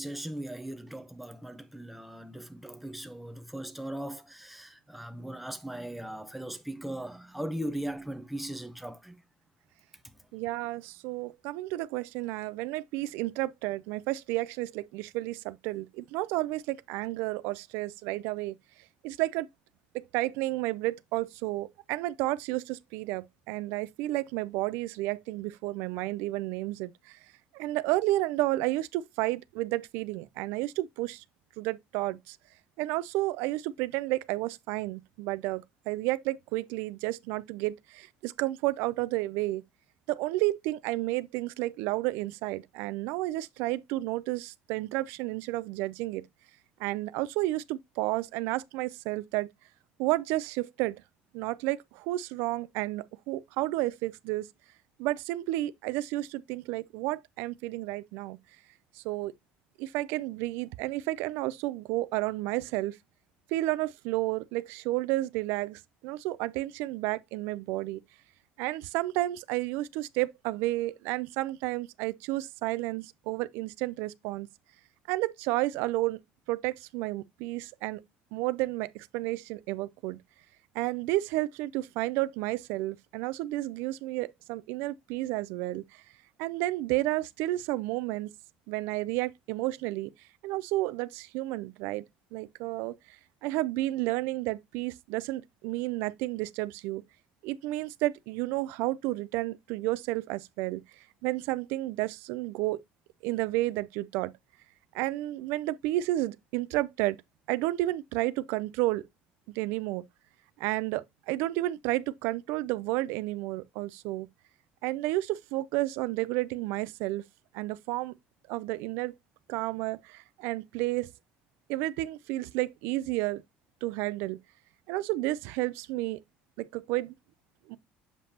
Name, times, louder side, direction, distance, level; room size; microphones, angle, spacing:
voice 1, 0.0-9.2 10.0-10.2, right 1 dB, 5° right, 0.8 m, -39 dB
voice 2, 10.3-18.6 19.0-19.5 19.9-27.2 27.5-31.2 31.6-32.4 32.8-39.6 40.1-46.2 46.8-49.5 50.0-51.0 51.3-54.5 55.0-58.4 59.0-59.3 59.8-63.0 63.5-68.0 68.6-74.5 75.1-76.2 76.5-78.0 78.3-80.2 80.7-86.0 86.4-88.3 88.7-90.1 90.4-92.0 92.3-93.0 93.4-97.0 97.4-100.8 101.2-102.8 103.2-104.3 104.9-107.2 107.5-109.1 109.6-110.0 110.6-114.3 114.8-117.2 117.5-118.1 118.5-119.2 119.5-121.1 121.7-123.4 123.8-124.4 124.9-126.2 126.6-127.1 127.7-127.8, right 18 dB, 90° right, 0.4 m, -31 dB
7.3 x 5.1 x 2.8 m
cardioid pair, 125°, 4 cm